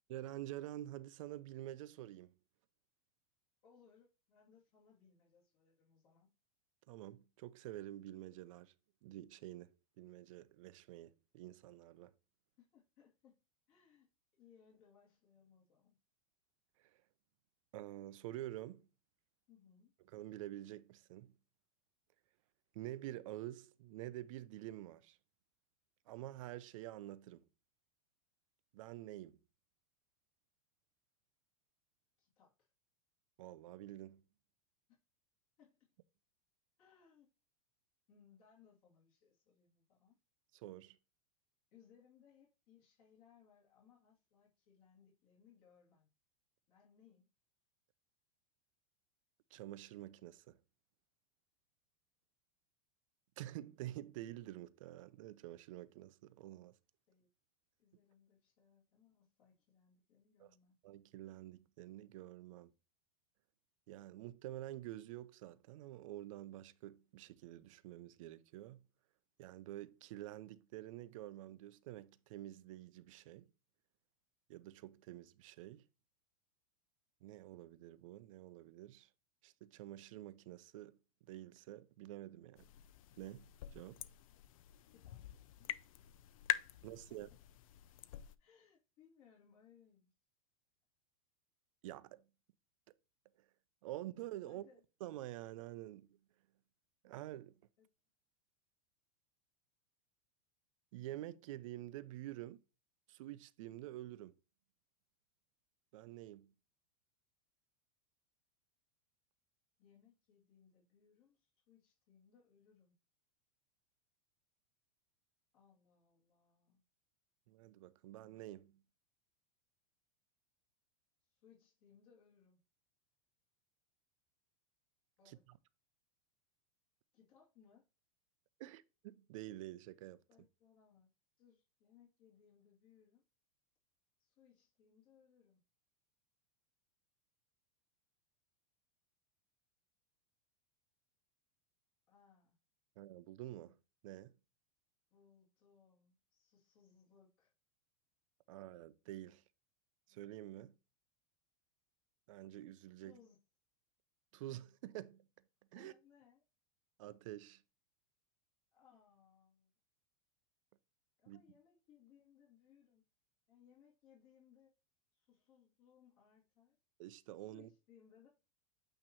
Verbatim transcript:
Ceren Ceren hadi sana bilmece sorayım. Olur. Ben de sana bilmece sorarım o zaman. Tamam. Çok severim bilmeceler di- şeyini. Bilmeceleşmeyi insanlarla. İyi, hadi başlayalım o zaman. Aa, soruyorum. Hı hı. Bakalım bilebilecek misin? Ne bir ağız ne de bir dilim var. Ama her şeyi anlatırım. Ben neyim? Kitap. Vallahi bildin. Hmm, Ben de sana bir şey sorayım o zaman. Sor. Üzerimde hep bir şeyler var ama asla kirlendiklerini görmem. Ben neyim? Çamaşır makinesi. Değil, değildir muhtemelen, değil mi? Çamaşır makinesi olmaz. Değil. Üzerimde bir şey var ama asla kirlendiklerini görmem. Asla kirlendiklerini görmem. Yani muhtemelen gözü yok zaten ama oradan başka bir şekilde düşünmemiz gerekiyor. Yani böyle kirlendiklerini görmem diyorsun. Demek ki temizleyici bir şey. Ya da çok temiz bir şey. Ne olabilir bu? Ne olabilir? İşte çamaşır makinesi değilse bilemedim yani. Ne? Cevap? Kitap. Nasıl ya? Bilmiyorum öyleymiş. Ya on böyle olmaz Hadi. ama yani hani her yemek yediğimde büyürüm, su içtiğimde ölürüm. Ben neyim? Yemek yediğimde büyürüm, su içtiğimde ölürüm. Allah Allah. Hadi bakalım ben neyim? Su içtiğimde ölürüm. O Kitap kitap mı? değil değil, şaka yaptım. Saçmalama. Dur. Yemek yediğimde büyürüm. Su içtiğimde ölürüm. Aa, Ha, buldun mu? Ne? buldum. Susuzluk. Aa, değil. Söyleyeyim mi? Bence üzülecek. Tuz. Tuz. Ne? Ateş. Aa. Ama Bir- yemek yediğimde büyürüm. Yani yemek yediğimde susuzluğum artar. İşte Su onun içtiğimde de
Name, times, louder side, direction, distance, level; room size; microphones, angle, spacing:
voice 1, 0.1-2.3 6.9-8.7 9.0-12.1 16.8-16.9 17.7-18.9 20.1-21.3 22.7-25.2 26.1-27.5 28.7-29.4 33.4-34.2 40.5-41.0 49.5-50.6 53.4-56.8 60.4-60.5 60.8-62.7 63.9-68.8 69.4-73.5 74.5-75.9 77.2-79.1 79.4-82.7 83.2-84.1 86.8-87.3 91.8-92.2 93.8-94.7 95.0-96.2 97.0-97.6 100.9-102.6 103.1-104.4 105.9-106.5 117.5-118.8 125.3-125.4 128.6-130.2 143.0-143.8 144.0-144.3 148.5-149.4 150.1-150.8 152.3-153.2 154.3-155.3 155.7-155.9 157.0-157.6 161.3-161.4 167.0-167.7, right 14 dB, 65° right, 0.5 m, -48 dB
voice 2, 3.6-6.3 12.6-13.4 13.7-16.0 19.5-19.9 32.2-32.7 34.9-35.0 35.6-35.9 36.8-37.3 38.1-40.2 41.7-46.1 46.7-47.3 57.1-57.3 57.8-60.8 84.9-85.3 85.6-85.8 87.1-87.2 88.4-90.1 94.4-94.8 97.8-97.9 109.8-112.9 115.5-116.8 121.2-122.6 125.2-125.4 127.1-127.9 130.3-131.1 131.4-133.2 134.2-135.6 142.1-142.6 145.1-147.5 153.0-153.4 155.7-156.4 158.7-159.7 161.2-163.0 163.5-164.7 165.1-166.8 167.4-168.3, left 8 dB, 45° left, 2.6 m, -67 dB
sound 1, 82.6-88.4, left 12 dB, 70° left, 0.5 m, -45 dB
8.8 x 3.0 x 4.3 m
supercardioid pair, 140°, 18 cm